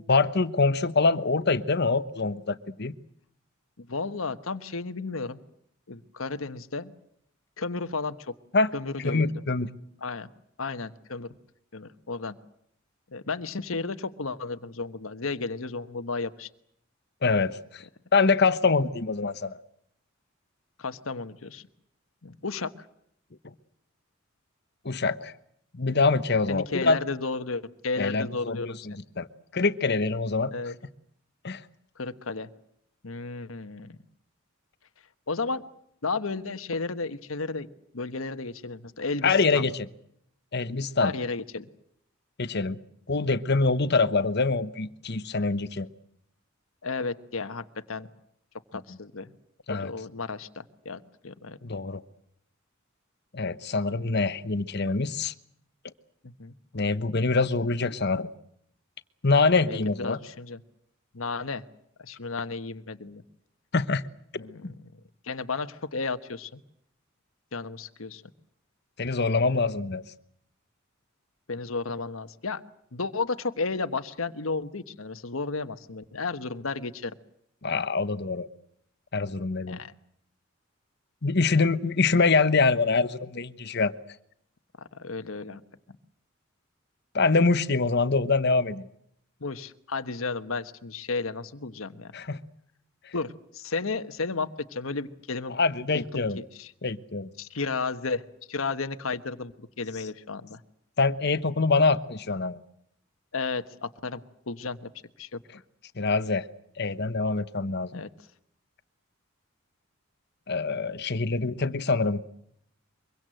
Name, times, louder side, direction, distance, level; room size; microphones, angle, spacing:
voice 1, 0.1-2.9 8.5-8.7 9.0-9.7 17.2-17.8 18.1-19.6 24.8-25.3 25.7-27.0 28.0-29.3 29.5-30.5 31.4-31.6 39.2-39.9 40.5-41.1 42.4-42.8 43.1-45.9 49.7-49.9 51.6-52.0 53.3-55.3 56.7-58.3 59.2-60.2 63.7-64.0 64.6-64.7 69.0-70.0 77.6-78.5 79.1-79.8 81.2-83.9 87.1-88.8 92.1-92.4 95.5-96.4 96.8-97.3 101.0-102.6 106.0-106.5 106.8-108.0 110.5-112.2, left 4 dB, 55° left, 1.1 m, -25 dB
voice 2, 3.8-5.4 5.9-6.9 7.6-8.3 8.7-9.4 10.0-10.3 10.6-11.3 11.7-12.4 13.1-16.5 20.8-21.6 22.2-22.9 26.5-29.0 30.5-30.8 32.0-32.5 33.0-34.0 35.3-35.6 36.0-37.7 37.9-39.7 41.0-41.7 42.7-42.8 46.8-48.1 48.7-49.3 49.7-51.6 56.2-56.5 59.6-60.6 61.1-61.6 62.0-63.2 64.4-64.7 65.2-66.6 67.5-68.2 69.2-69.6 71.5-72.6 72.9-77.1 79.7-79.9 84.8-85.6 89.4-92.1 93.1-95.6 95.9-96.7 97.4-98.2 98.5-100.6 103.3-104.2 104.5-104.9 105.2-105.4 107.9-108.1, left 4 dB, 90° left, 1.3 m, -33 dB
24.0 x 23.5 x 7.8 m
head